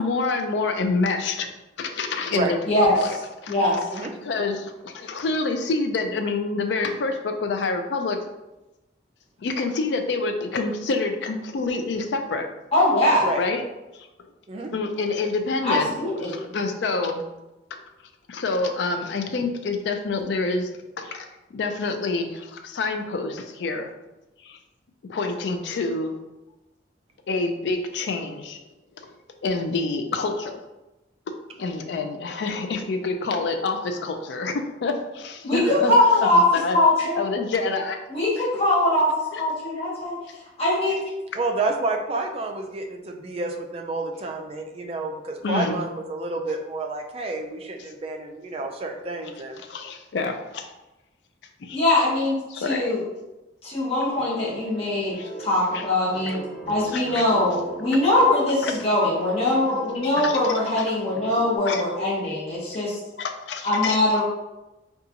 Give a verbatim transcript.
more and more enmeshed in right. the yes, book. Yes. Because you clearly see that, I mean, the very first book with the High Republic, you can see that they were considered completely separate. Oh, yeah. Right? Mm-hmm. And independent. Absolutely. And so, so um, I think it definitely, there is definitely signposts here pointing to a big change in the culture, and, and if you could call it office culture. We could call it office culture. Of the Jedi. We could call it office culture, that's right. I mean... Well, that's why Qui-Gon was getting into B S with them all the time, then, you know, because Qui-Gon mm-hmm. was a little bit more like, hey, we shouldn't abandon, you know, certain things. And... Yeah. Yeah, I mean, to... To one point that you made, Taco, I mean, as we know, we know where this is going. We know, we know where we're heading. We know where we're ending. It's just a matter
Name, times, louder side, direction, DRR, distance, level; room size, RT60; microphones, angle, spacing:
voice 1, 0.0-1.5 1.8-3.2 3.4-3.5 4.2-8.2 9.4-12.5 13.4-13.6 13.9-14.1 14.7-15.9 16.2-17.2 18.3-20.7 21.0-21.3 21.5-23.9 24.4-24.6 25.1-26.2 27.3-28.6 29.0-29.1 29.4-30.6 31.6-35.9 36.3-36.8 37.1-38.0 38.4-38.5 39.3-39.4 45.4-45.8 49.6-50.7 51.6-51.8 52.5-53.0 55.2-55.3 55.7-55.8 56.3-56.4 56.9-57.2 58.6-58.8 60.2-60.8 61.6-61.8 63.2-64.0, left 3 dB, 65° left, 6 dB, 0.4 m, -27 dB
voice 2, 3.5-3.8 12.7-13.3 15.6-16.3 35.4-36.4 36.7-37.2 38.1-40.2 40.6-41.0 51.7-53.0 53.6-56.4 56.7-63.0 63.6-64.2, left 1 dB, 35° left, -8 dB, 0.9 m, -22 dB
voice 3, 41.3-49.6, right 3 dB, 35° right, 3 dB, 0.3 m, -29 dB
sound 1, 54.1-61.6, right 4 dB, 5° right, 1.1 m, -40 dB
3.8 x 2.3 x 2.8 m, 1.0 s
head